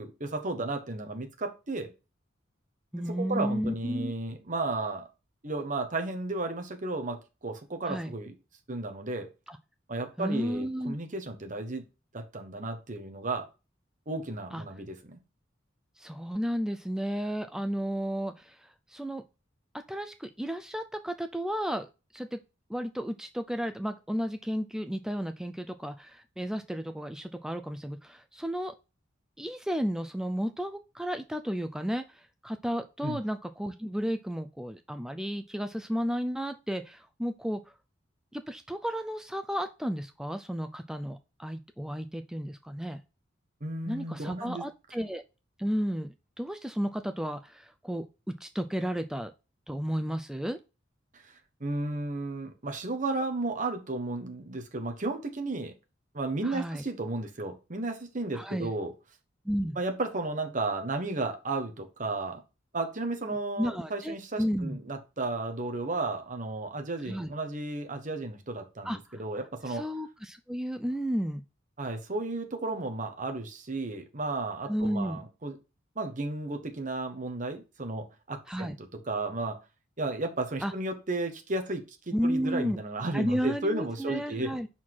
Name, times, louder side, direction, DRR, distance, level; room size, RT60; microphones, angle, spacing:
voice 1, 0.0-1.9 3.0-5.1 5.4-8.3 8.7-9.3 9.9-11.8 12.1-13.5 14.1-15.2 33.0-33.2 43.6-44.7 51.1-51.3 51.6-55.8 56.1-58.9 59.8-62.4 62.7-69.8 71.8-75.6 75.9-79.6 80.0-84.5, right 2 dB, 40° right, 6 dB, 1.2 m, -33 dB
voice 2, 2.9-4.1 7.8-8.1 9.5-9.6 10.2-11.0 14.5-14.6 16.0-19.2 19.9-21.9 22.1-22.4 22.7-28.7 29.4-37.6 38.3-43.0 43.9-45.2 45.6-49.3 49.7-50.6 56.4-56.8 58.3-58.7 59.5-59.8 63.6-64.8 67.1-67.3 68.8-69.2 69.7-71.4 74.7-75.2 78.5-78.8 80.6-80.7 82.1-82.8 83.1-84.7, equal, 5° right, 8 dB, 0.4 m, -33 dB
5.7 x 4.3 x 4.6 m, 0.29 s
head